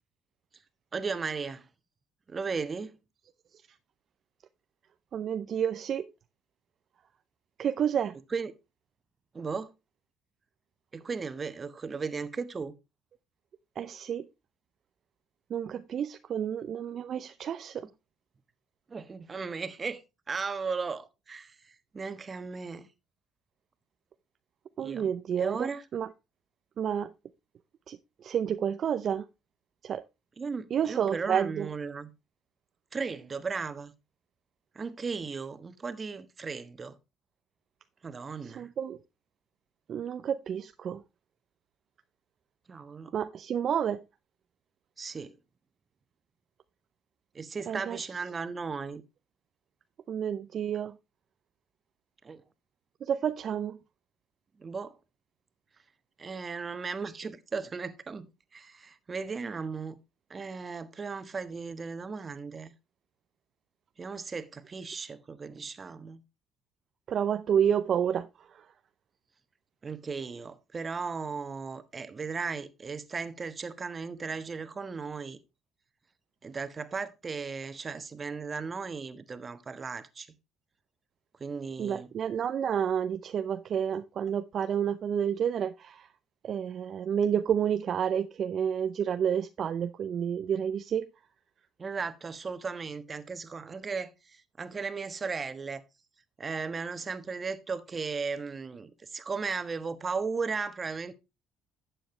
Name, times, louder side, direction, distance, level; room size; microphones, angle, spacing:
voice 1, 0.9-1.7 2.3-3.0 8.3-8.5 9.3-9.7 10.9-12.8 17.8-17.9 18.9-20.0 20.3-22.9 24.8-25.8 30.4-32.1 32.9-33.9 34.7-37.0 38.0-38.7 42.7-43.1 45.0-45.3 47.3-49.0 52.2-52.4 54.6-55.0 56.2-60.0 60.3-62.7 64.0-66.2 69.8-75.4 76.4-80.3 81.4-82.1 91.8-95.8 96.4-101.1, right 5 dB, 35° right, 1.2 m, -36 dB
voice 2, 5.1-6.1 7.6-8.1 13.8-14.3 15.5-17.9 24.8-26.1 26.8-27.1 27.9-28.0 28.2-29.3 29.8-30.0 30.7-31.7 38.4-39.0 39.9-41.0 43.1-44.0 47.7-48.0 50.1-51.0 53.0-53.8 67.1-68.3 81.8-86.1 86.4-91.1, right 8 dB, 55° right, 0.5 m, -30 dB
11.5 x 7.7 x 3.2 m
supercardioid pair, 75°, 0 cm